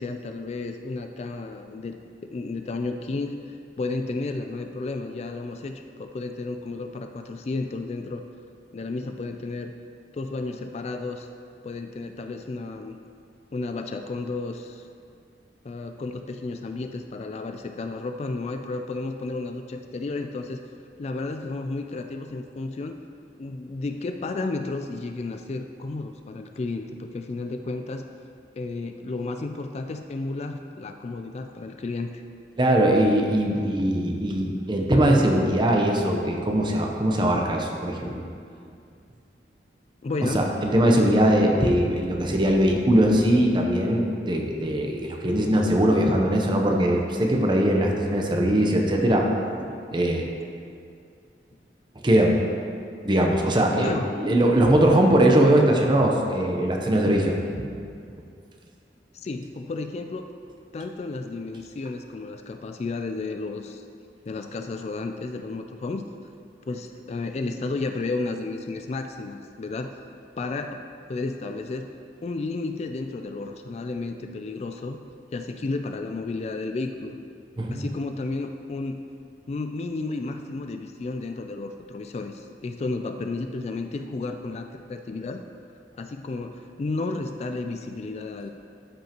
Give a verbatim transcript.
sea tal vez una cama de, de tamaño king, pueden tenerla, no hay problema, ya lo hemos hecho. Pueden tener un comedor para cuatrocientos, dentro de la misma pueden tener dos baños separados, pueden tener tal vez una, una bacha con dos, uh, con dos pequeños ambientes para lavar y secar la ropa, no hay problema, podemos poner una ducha exterior. Entonces la verdad es que somos muy creativos en función de qué parámetros lleguen a ser cómodos para el cliente, porque al final de cuentas eh, lo más importante es emular la comodidad para el cliente. Claro, y, y, y, y el tema de seguridad y eso, ¿cómo se, cómo se abarca eso, por ejemplo? Bueno, o sea, el tema de seguridad de, de, de lo que sería el vehículo en sí, también de, de que los clientes sientan seguros viajando en eso, ¿no? Porque sé que por ahí en las estaciones de servicio, etcétera, eh, quedan, digamos, o sea, eh, los, los motorhome por ello veo estacionados eh, en las estaciones de servicio. Sí, o por ejemplo, tanto en las dimensiones como en las capacidades de, los, de las casas rodantes, de los motorhomes, pues eh, el Estado ya prevé unas dimensiones máximas, ¿verdad? Para poder establecer un límite dentro de lo razonablemente peligroso y asequible para la movilidad del vehículo, así como también un, un mínimo y máximo de visión dentro de los retrovisores. Esto nos va a permitir precisamente jugar con la creatividad, así como no restarle visibilidad al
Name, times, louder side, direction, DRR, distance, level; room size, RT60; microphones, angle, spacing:
voice 1, 0.0-2.0 2.2-8.2 8.7-9.7 10.1-11.3 11.6-13.0 13.5-14.8 15.6-20.6 21.0-22.9 23.4-28.0 28.6-32.2 40.0-40.5 53.8-54.1 59.1-60.3 60.7-63.8 64.3-66.1 66.6-69.9 70.4-70.8 71.1-71.9 72.2-75.0 75.3-77.2 77.7-79.0 79.5-85.4 85.9-88.5, left 3 dB, 40° left, 6 dB, 0.3 m, -32 dB
voice 2, 32.6-38.2 40.3-49.3 49.6-50.2 52.0-52.3 53.0-57.4 77.6-77.8, right 1 dB, 25° right, 1 dB, 0.8 m, -21 dB
12.5 x 5.4 x 3.0 m, 2.4 s
head